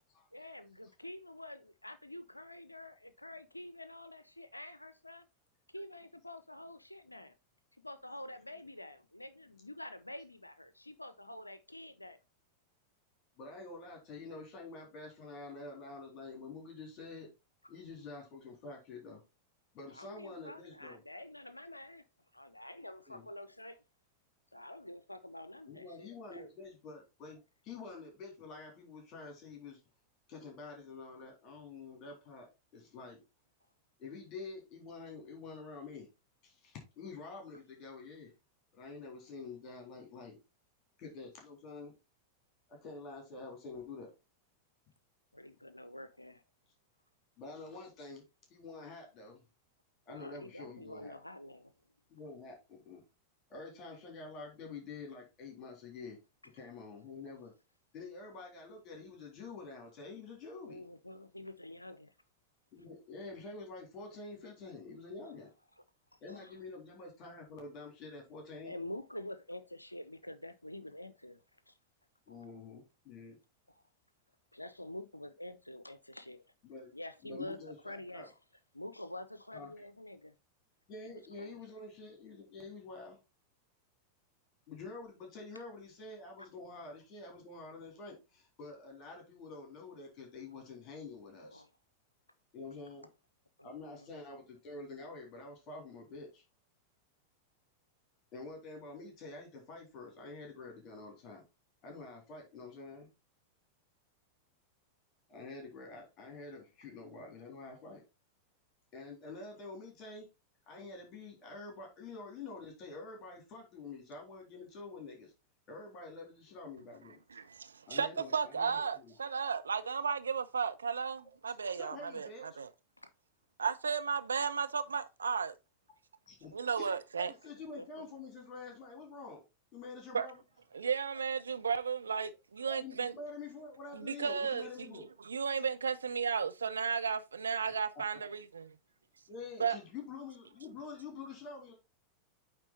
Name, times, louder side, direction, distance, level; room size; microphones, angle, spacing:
voice 1, 0.3-5.3 5.7-7.4 7.8-12.2 19.9-22.0 22.3-23.8 24.5-26.5 45.3-46.4 50.1-51.7 60.6-62.1 62.8-62.9 65.2-65.3 66.1-66.6 68.6-71.8 72.3-72.5 74.5-76.5 76.9-78.4 78.7-80.3 81.0-81.6 91.4-91.7 93.6-94.1 121.7-121.8 123.0-123.1 127.8-127.9, left 1 dB, 85° left, 0.6 m, -48 dB
voice 2, 13.4-17.3 17.7-19.2 19.7-21.0 23.1-23.3 25.7-29.8 30.3-33.2 34.0-36.1 36.4-38.3 38.7-40.4 41.0-41.9 42.7-44.1 47.4-48.2 48.5-49.4 50.1-51.2 52.1-53.0 53.5-56.2 56.4-57.5 57.9-60.8 62.7-65.5 66.2-68.7 72.3-73.4 76.6-76.9 77.2-78.3 79.5-79.7 80.9-83.2 84.7-91.6 92.5-93.1 93.6-96.4 98.3-101.4 101.8-103.1 105.3-108.0 108.9-110.3 110.7-115.3 115.7-117.2 117.9-119.1 121.8-122.6 126.3-129.4 129.7-130.4 132.6-135.1 139.3-141.7, left 3 dB, 35° left, 3.6 m, -47 dB
voice 3, 117.3-122.7 123.6-125.5 126.5-127.3 130.1-130.3 130.7-133.1 133.9-138.7 139.6-139.8, right 6 dB, 75° right, 0.6 m, -34 dB
8.9 x 3.7 x 3.9 m
figure-of-eight pair, 90°, 0 cm